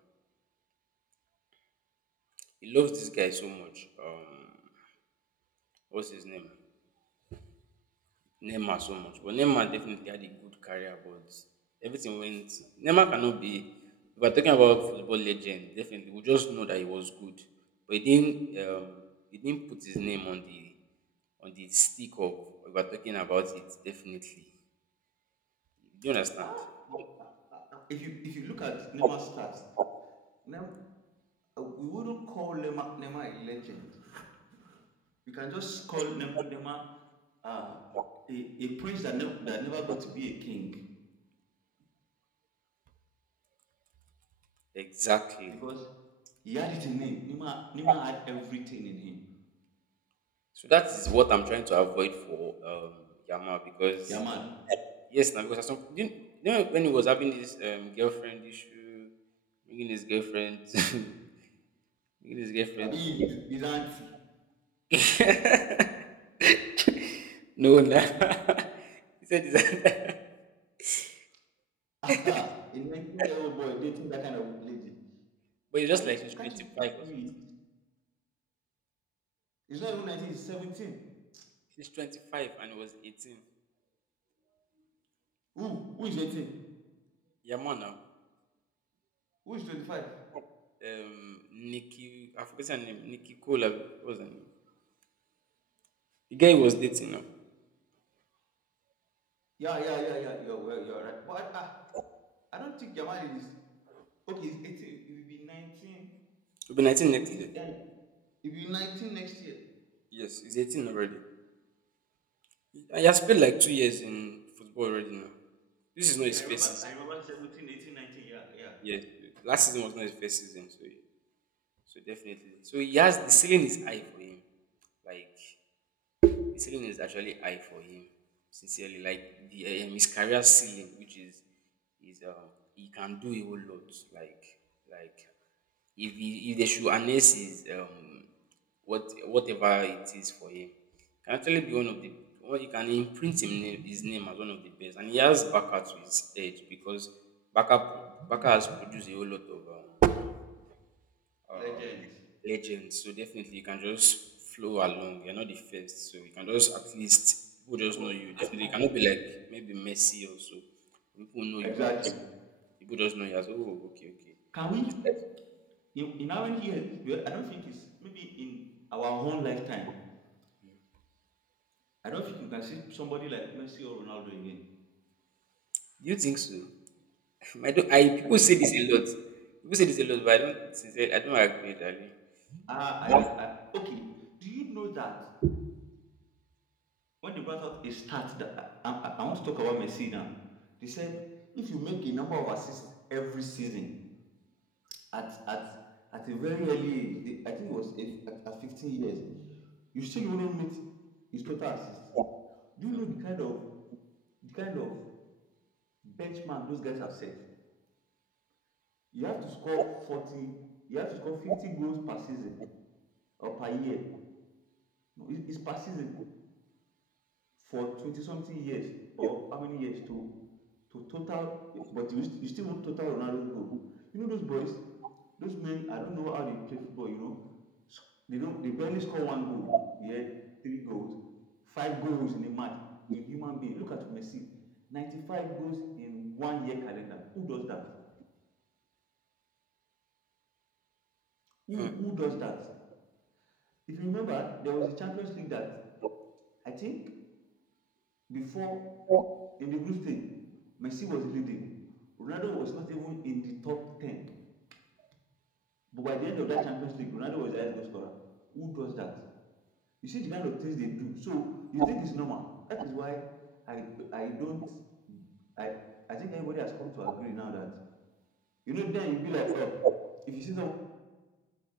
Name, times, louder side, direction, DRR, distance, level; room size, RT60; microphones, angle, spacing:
voice 1, 2.6-4.4 5.9-6.5 8.4-10.4 10.6-11.4 11.8-13.6 14.2-17.3 17.9-19.0 19.4-20.6 21.4-22.4 22.6-23.5 23.9-24.3 26.0-26.5 26.9-27.0 29.0-29.1 37.9-38.0 44.8-45.5 47.8-47.9 50.6-53.0 53.3-54.0 54.7-54.8 55.1-56.1 56.4-59.1 59.7-61.1 62.2-63.3 64.9-65.9 66.4-68.9 69.3-70.2 70.8-71.1 72.1-72.4 73.2-73.3 75.7-76.3 76.8-77.0 81.8-82.9 83.3-83.4 87.5-87.9 90.8-93.2 93.5-94.4 96.3-97.2 106.7-107.5 110.1-111.2 112.7-115.3 116.0-116.8 118.8-120.9 122.1-124.4 125.1-125.5 126.2-128.0 128.7-129.2 129.5-131.3 132.2-132.5 132.8-134.3 134.9-135.1 136.0-138.2 138.9-140.7 141.3-142.1 142.4-146.5 146.9-147.1 147.5-147.9 148.2-150.2 151.5-151.8 152.4-154.2 154.5-157.4 157.7-159.2 159.5-160.6 161.2-161.9 162.8-164.1 165.0-165.1 176.0-176.7 177.4-179.0 179.6-180.6 180.8-182.1 182.5-182.6 183.1-183.2 185.4-185.5 202.1-202.2 219.2-219.3 229.7-229.8 241.8-241.9 244.8-244.9 249.1-249.2 256.5-256.6 261.8-261.9 269.5-269.9, right 9 dB, 45° right, 14 dB, 0.4 m, -28 dB
voice 2, 26.4-29.5 30.5-30.7 31.6-34.3 34.6-34.8 35.3-36.8 37.4-37.8 38.3-40.8 45.6-45.9 46.4-49.2 54.1-54.4 62.8-64.1 72.0-72.5 72.7-74.9 75.9-76.1 76.4-76.6 77.0-77.3 79.7-80.9 81.3-81.4 85.6-86.5 89.5-90.1 99.6-101.7 102.5-103.5 104.3-106.1 107.2-107.8 108.4-109.6 116.3-118.8 151.5-152.2 157.9-158.7 161.6-162.2 164.5-164.9 165.9-168.6 168.9-169.9 172.0-174.6 178.2-178.4 182.7-183.5 183.7-184.0 184.4-185.2 187.2-190.3 190.8-191.2 191.5-192.8 193.1-193.9 195.1-195.8 196.1-198.1 198.4-199.6 199.9-200.8 201.3-202.0 202.8-203.6 204.4-204.9 206.0-207.3 209.1-209.8 210.1-210.5 210.9-212.5 213.4-214.0 215.2-216.1 217.7-218.9 219.2-220.2 220.9-223.7 224.1-224.7 225.4-227.3 227.9-228.0 228.3-229.7 230.0-230.2 230.6-231.1 231.7-232.7 233.1-234.4 234.9-237.8 241.7-242.6 243.9-245.7 246.6-247.0 248.3-248.8 249.6-250.2 250.8-251.6 252.2-254.2 255.9-258.1 258.5-259.1 260.0-261.5 261.7-262.4 262.7-263.2 263.7-264.6 265.1-265.2 265.6-265.7 266.1-267.7 268.7-269.7 270.3-270.7, right 4 dB, 85° right, 3 dB, 1.0 m, -37 dB
8.3 x 3.8 x 4.4 m, 1.2 s
cardioid pair, 90°, 20 cm